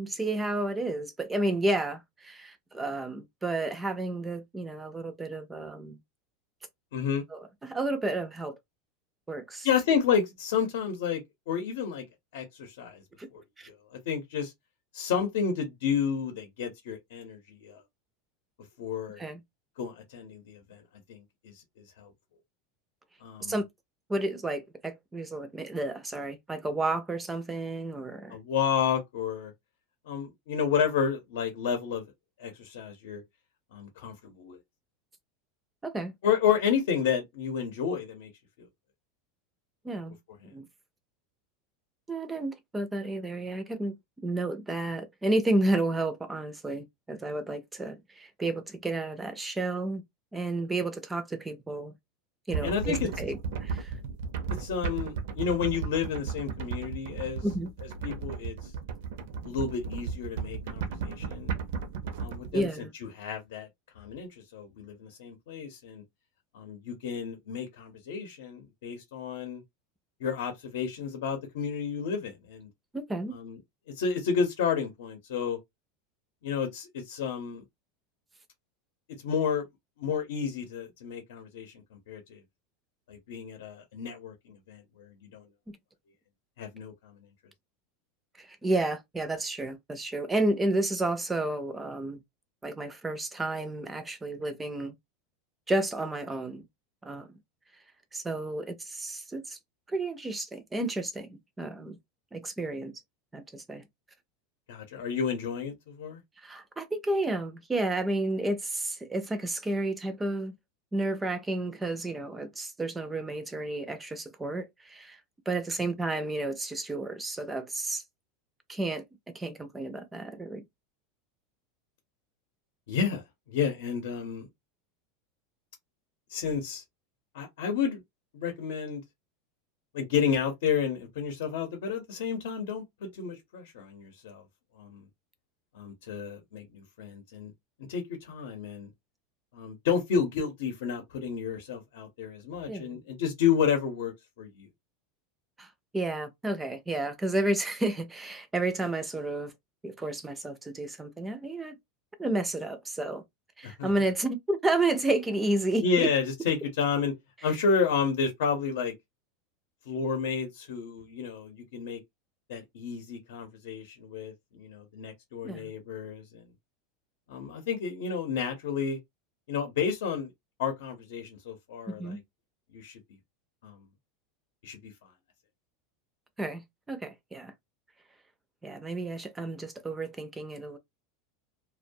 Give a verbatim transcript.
see how it is. But I mean, yeah, um, but having the, you know, a little bit of um Mhm. a little bit of help works. Yeah, I think, like, sometimes, like or even, like, exercise before you go. I think just something to do that gets your energy up before Okay. going attending the event, I think is is helpful. Um, Some what is like ec- use like ma- bleh, sorry, like a walk or something a or walk or, um, you know, whatever, like, level of exercise you're, um, comfortable with. okay. Or or anything that you enjoy that makes you feel good Yeah. beforehand. Yeah, I didn't think about that either. Yeah, I could note that. Anything that'll help, honestly, because I would like to be able to get out of that shell and be able to talk to people, you know, And I face think to it's face. it's, um, you know, when you live in the same community as Mhm. as people, it's a little bit easier to make conversation, um, with them Yeah. since you have that common interest. So we live in the same place, and um, you can make conversation based on your observations about the community you live in, and Okay. um, it's a it's a good starting point. So you know, it's it's um it's more more easy to to make conversation compared to like being at a, a networking event where you don't know anybody and have no common interest. Yeah, yeah, that's true. That's true. And and this is also um like my first time actually living just on my own. Um so it's it's pretty interesting interesting um experience, I have to say. Gotcha. Are you enjoying it so far? I think I am. Yeah, I mean, it's it's like a scary type of nerve-wracking because, you know, it's there's no roommates or any extra support, but at the same time, you know, it's just yours. So that's can't I can't complain about that really. Yeah, yeah, and um, since I, I would recommend like getting out there and, and putting yourself out there, but at the same time, don't put too much pressure on yourself um, um, to make new friends and and take your time and um, don't feel guilty for not putting yourself out there as much Yeah. and, and just do whatever works for you. Yeah. Okay. Yeah. Because every time, every time I sort of force myself to do something, I, you know, I kind of mess it up. So I'm gonna, t- I'm gonna take it easy. Yeah, just take your time, and I'm sure um, there's probably like floor mates who, you know, you can make that easy conversation with, you know, the next door Yeah. neighbors. And um, I think, that, you know, naturally, you know, based on our conversation so far, Mhm. like you should be, um, you should be fine, I think. Okay. Okay. Yeah. Yeah. Maybe I should. I'm just overthinking it a little.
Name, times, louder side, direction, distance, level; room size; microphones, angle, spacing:
voice 1, 0.0-6.0 7.3-8.6 9.3-9.7 13.2-13.3 13.6-13.7 19.2-19.4 23.4-23.7 24.1-28.4 35.8-36.1 39.8-40.2 40.4-40.7 42.1-44.0 44.2-50.0 50.3-51.9 52.5-53.9 57.4-57.7 62.5-62.9 72.9-73.3 88.4-92.2 92.6-94.9 95.7-96.6 97.0-97.4 98.1-99.6 99.9-102.0 102.3-102.9 103.3-103.8 106.4-110.5 110.9-115.2 115.5-118.0 118.7-119.0 119.3-120.6 142.7-143.0 145.6-145.7 145.9-149.5 149.8-151.8 152.2-153.2 153.6-156.1 165.4-165.7 171.9-172.2 176.4-176.6 176.9-177.5 178.6-180.8, right 2 dB, 10° right, 0.4 m, -31 dB
voice 2, 6.9-7.2 9.6-11.2 11.5-12.0 12.3-13.0 13.3-13.4 13.9-14.5 14.9-17.8 18.8-19.2 19.8-20.8 21.1-21.5 22.0-22.1 23.2-23.6 28.3-29.5 30.1-32.1 32.4-33.2 33.7-34.6 36.2-38.3 52.6-53.1 54.6-57.4 58.0-58.7 59.4-61.6 62.2-62.7 63.2-63.7 64.0-66.0 66.5-69.6 70.2-72.7 73.3-73.6 73.9-75.6 76.4-77.6 79.2-79.7 80.0-82.4 83.1-85.4 86.6-87.2 104.7-106.2 122.9-124.5 126.3-126.8 127.3-128.0 128.3-129.0 129.9-134.4 134.8-135.1 135.7-137.5 137.9-138.9 139.5-144.1 144.4-144.7 153.6-153.9 155.8-157.1 157.4-158.9 159.9-162.0 162.5-166.4 167.3-169.0 169.5-170.3 170.6-172.2 172.7-173.0 173.6-173.8 174.6-174.9, left 6 dB, 75° left, 0.7 m, -31 dB
sound 1, 52.5-62.6, right 6 dB, 65° right, 0.5 m, -35 dB
2.2 x 2.1 x 2.6 m
supercardioid pair, 175°, 0 cm